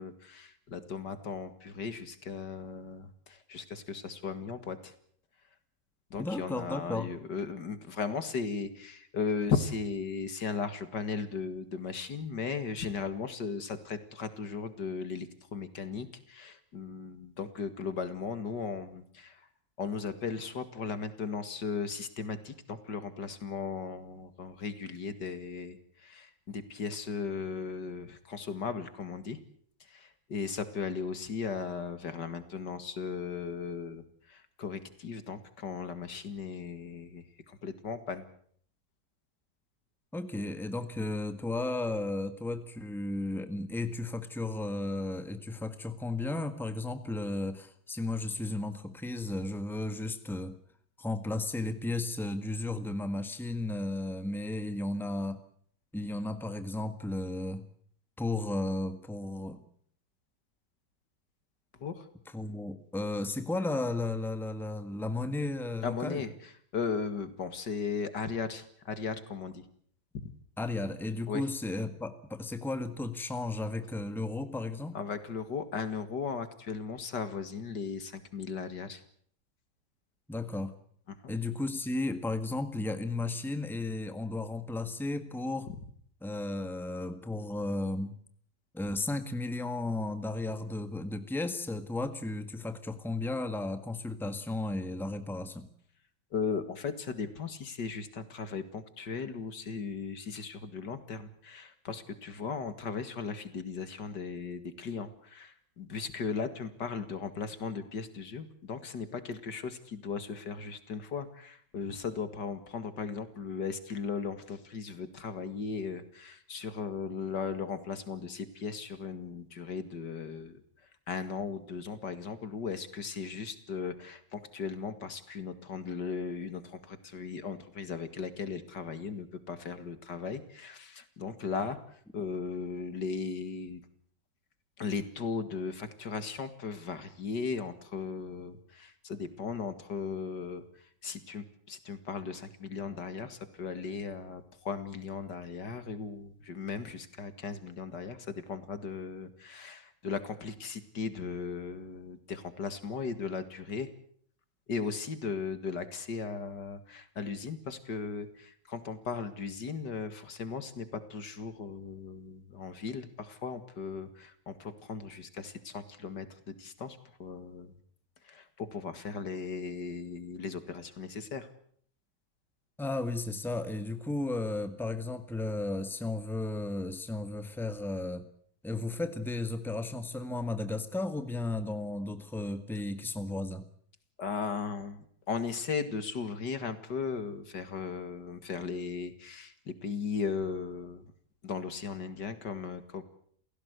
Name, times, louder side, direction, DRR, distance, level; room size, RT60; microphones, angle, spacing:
voice 1, 0.0-4.9 6.1-19.5 19.8-29.4 29.8-38.3 61.8-62.1 65.8-69.7 70.2-70.3 71.3-71.4 74.9-79.0 81.1-81.3 85.7-85.8 96.3-133.8 134.8-153.9 154.7-167.7 168.2-171.5 184.2-191.1 191.4-193.0, left 5 dB, 85° left, 10 dB, 2.6 m, -37 dB
voice 2, 6.2-7.1 40.1-50.6 51.0-55.4 55.9-57.6 58.2-59.6 62.3-66.2 70.6-75.0 80.3-80.7 81.3-85.7 86.2-88.2 88.7-95.7 172.8-178.3 178.6-183.6, left 2 dB, ahead, 9 dB, 1.5 m, -34 dB
29.0 x 16.5 x 8.2 m, 0.62 s
omnidirectional pair, 1.8 m